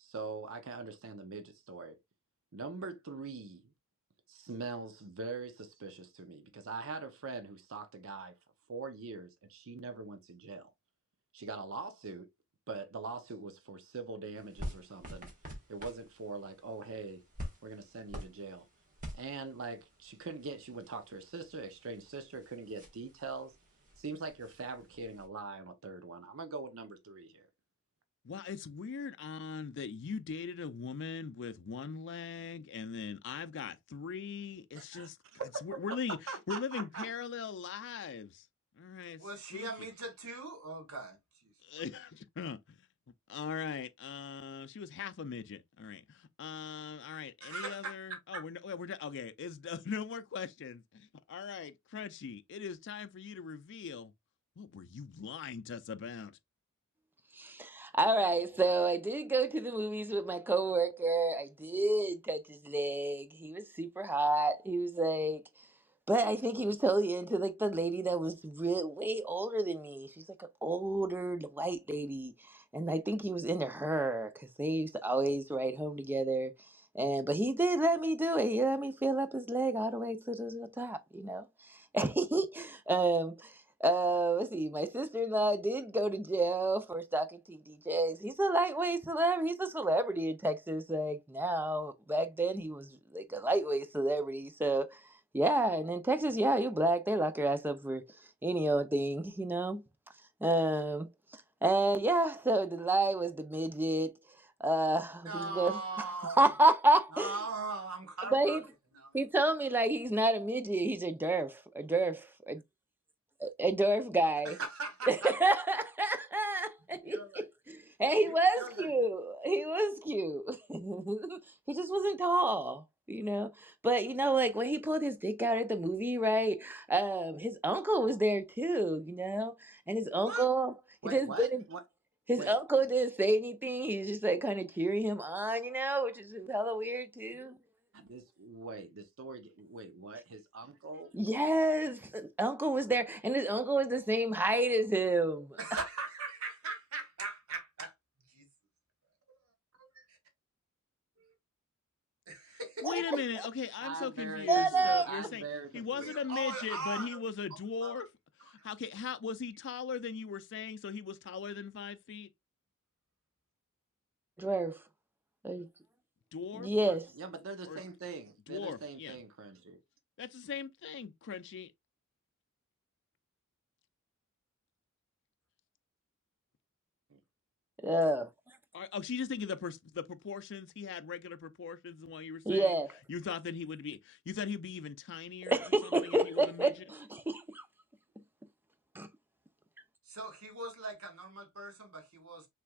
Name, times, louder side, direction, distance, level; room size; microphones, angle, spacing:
voice 1, 0.0-2.0 2.5-3.6 4.3-8.3 8.7-10.7 11.3-12.3 12.7-15.3 15.7-17.2 17.6-18.6 19.1-23.5 24.0-27.5 34.8-37.1 131.0-131.8 132.3-132.6 137.9-141.1 153.8-156.1 166.9-169.8 177.1-177.2, right 4 dB, 65° right, 0.7 m, -43 dB
sound 1, 14.4-25.3, equal, 40° right, 1.4 m, -48 dB
voice 2, 28.2-35.2 35.6-38.4 38.8-39.7 41.6-42.8 43.3-54.1 54.6-56.3 152.8-155.4 155.7-158.1 158.4-162.3 166.3-166.7 167.6-167.8 168.5-169.2 170.2-171.7 178.7-182.8 183.1-186.8, left 6 dB, 55° left, 0.4 m, -40 dB
voice 3, 39.2-41.5 47.4-47.9 48.3-48.4 105.2-106.4 107.1-108.6 108.9-109.2 114.4-115.3 117.0-117.4 118.3-118.9 130.2-130.5 145.6-147.9 148.3-148.5 152.3-153.0 156.0-157.2 157.8-158.1 158.6-158.7 190.1-192.5, right 3 dB, 85° right, 1.5 m, -40 dB
voice 4, 57.4-65.4 66.1-72.3 72.7-76.5 76.9-81.4 81.7-83.5 83.8-95.0 95.3-98.1 98.4-99.8 100.4-101.1 101.6-104.1 104.6-105.8 106.4-107.3 108.3-108.6 109.1-112.6 113.4-114.6 115.1-121.4 121.7-130.7 131.0-131.6 132.3-137.6 141.1-145.6 152.8-153.5 154.5-155.1 164.4-164.8 165.4-165.7 166.6-167.1 177.8-178.3 182.5-182.9 185.5-187.6 189.0-189.1, right 2 dB, 10° right, 0.5 m, -30 dB
5.9 x 3.4 x 2.3 m
head